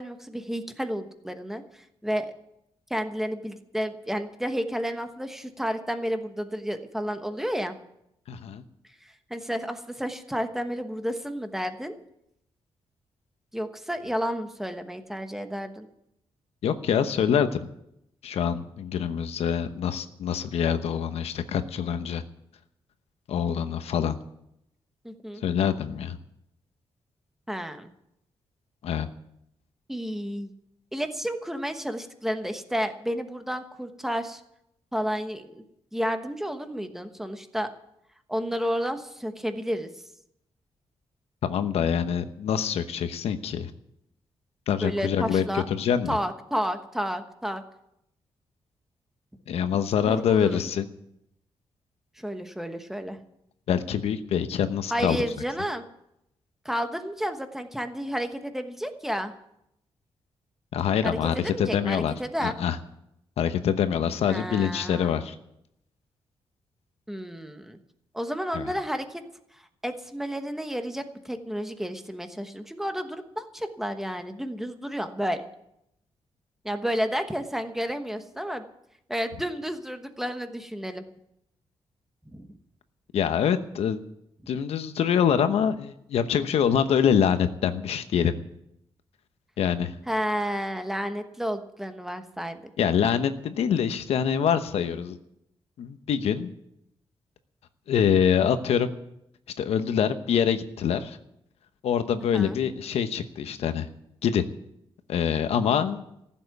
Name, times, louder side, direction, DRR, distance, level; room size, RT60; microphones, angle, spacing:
voice 1, 0.0-2.3 2.9-7.8 9.0-11.9 13.5-15.9 25.0-25.4 27.5-27.9 29.9-30.5 30.9-34.4 34.9-35.6 35.9-37.7 38.3-39.9 44.8-45.6 46.1-47.6 50.0-50.6 52.2-53.2 54.9-55.8 56.6-59.3 61.0-61.2 61.4-62.5 64.3-65.1 67.1-67.8 68.1-69.2 69.5-75.5 76.6-78.6 79.1-81.0 82.2-82.6 84.4-84.5 90.1-92.6 102.3-102.6, equal, 5° right, 7 dB, 1.1 m, -31 dB
voice 2, 8.3-8.6 16.6-17.7 18.2-22.2 23.3-24.2 25.4-26.2 28.8-29.1 41.4-43.7 44.7-46.1 49.5-50.8 53.7-55.2 60.7-62.1 62.4-62.8 63.4-65.3 68.5-68.7 83.1-84.0 84.5-88.3 89.6-89.9 92.8-95.2 95.8-96.5 97.9-98.9 99.6-101.2 101.8-103.9 104.2-104.4 105.1-106.0, left 8 dB, 90° left, 10 dB, 1.0 m, -25 dB
15.0 x 7.6 x 9.5 m, 0.80 s
wide cardioid pair, 160°, 10 cm